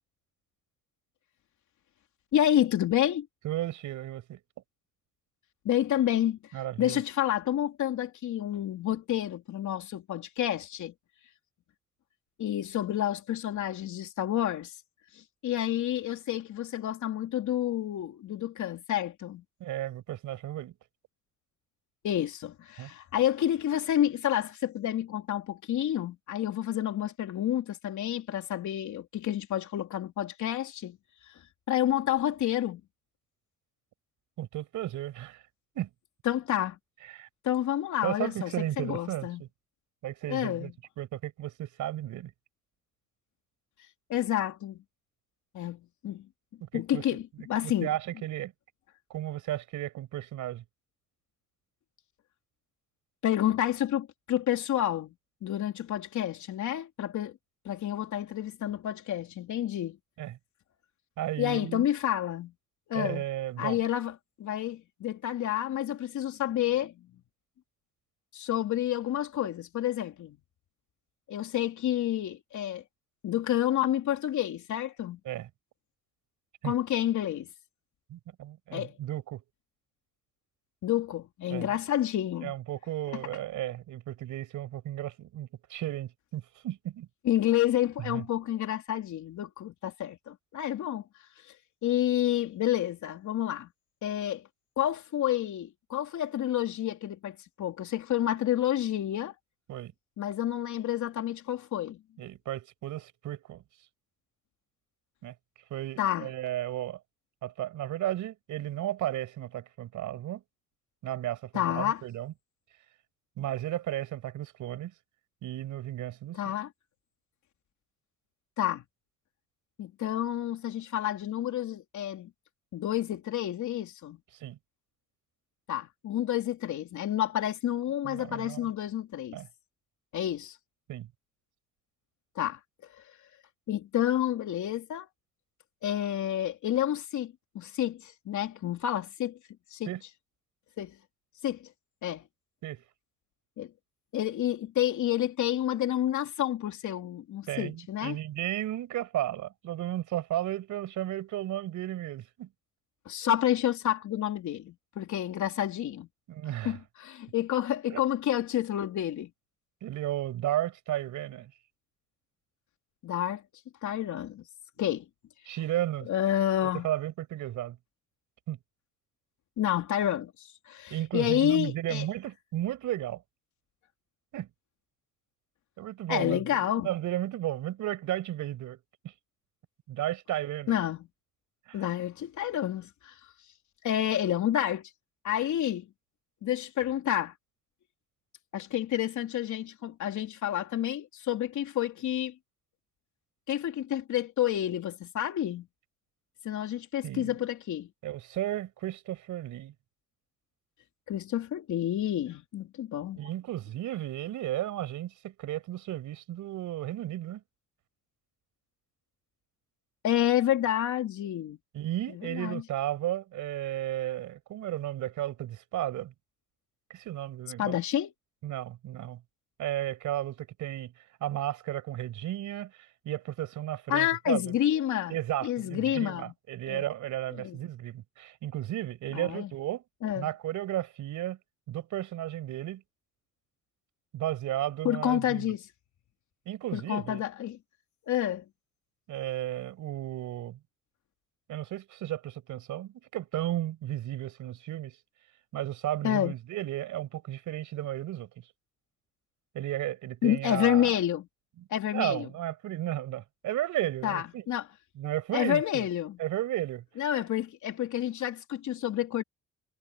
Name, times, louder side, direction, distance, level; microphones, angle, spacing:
voice 1, 2.3-3.3 5.6-6.4 6.8-10.9 12.4-14.7 15.1-19.4 22.0-31.0 31.7-32.8 36.2-36.8 37.4-39.4 40.3-40.7 44.1-44.8 45.5-46.3 46.7-47.9 53.2-55.1 55.4-57.3 57.6-60.0 61.4-62.5 62.9-63.2 63.6-67.1 68.3-70.4 71.3-72.8 73.2-75.2 76.6-77.5 78.7-78.9 80.8-82.5 83.1-83.2 87.2-91.0 91.8-93.7 94.0-94.5 94.8-99.3 100.2-102.0 106.0-106.3 111.5-112.0 116.3-116.7 118.6-118.8 119.8-122.3 122.7-124.2 125.7-129.4 130.1-130.6 132.3-132.6 133.7-135.1 135.8-139.4 139.7-139.9 140.8-140.9 141.4-141.6 142.0-142.2 143.6-143.7 144.1-148.2 153.0-156.1 156.6-159.3 163.0-163.4 163.8-164.4 164.8-165.1 166.1-166.9 169.6-172.0 176.1-176.9 180.7-181.1 181.7-183.1 183.8-184.8 185.2-185.9 186.4-187.3 188.5-192.3 193.5-195.7 196.4-197.9 201.1-203.2 210.0-211.6 212.1-212.6 217.6-218.1 223.9-225.1 225.4-226.3 226.7-226.8 227.4-227.6 229.1-229.5 230.0-230.3 234.8-235.6 236.7-237.6 238.1-238.4 246.0-246.3 250.2-251.3 251.7-252.3 254.0-254.7 255.3-256.2 257.0-259.2, left 12 dB, 75° left, 3.3 m, -29 dB
voice 2, 3.4-4.4 6.5-7.0 19.6-20.7 22.8-22.9 34.4-35.4 35.7-35.9 37.0-37.3 38.0-39.5 40.0-40.7 41.0-42.3 46.6-47.0 47.6-48.5 49.1-50.6 60.2-60.4 61.2-61.9 62.9-63.8 75.2-75.5 76.6-76.7 78.1-79.4 81.5-81.7 82.4-87.1 88.1-88.2 99.7-99.9 102.2-103.6 105.2-105.3 105.7-107.0 107.4-110.4 111.0-112.3 113.4-114.9 115.4-116.4 124.4-124.6 128.0-128.7 129.3-129.5 130.9-131.1 139.9-140.0 142.6-142.8 147.5-152.5 156.3-156.8 157.9-158.0 159.8-161.5 165.5-166.1 166.6-167.8 168.5-168.6 170.9-173.2 174.3-174.5 175.8-178.8 179.0-179.1 179.9-180.8 181.7-181.8 197.0-197.3 198.0-199.7 203.2-207.4 211.7-216.1 216.9-217.8 218.4-219.2 219.6-220.9 221.2-224.5 225.1-229.8 230.2-231.4 231.7-232.8 234.1-235.5 236.5-237.2 239.1-240.6 241.5-245.0 245.5-248.3 249.5-250.9 251.6-251.7 251.9-254.4 255.0-255.9 256.2-256.8, right 13 dB, 80° right, 6.1 m, -34 dB
cardioid pair, 90°, 30 cm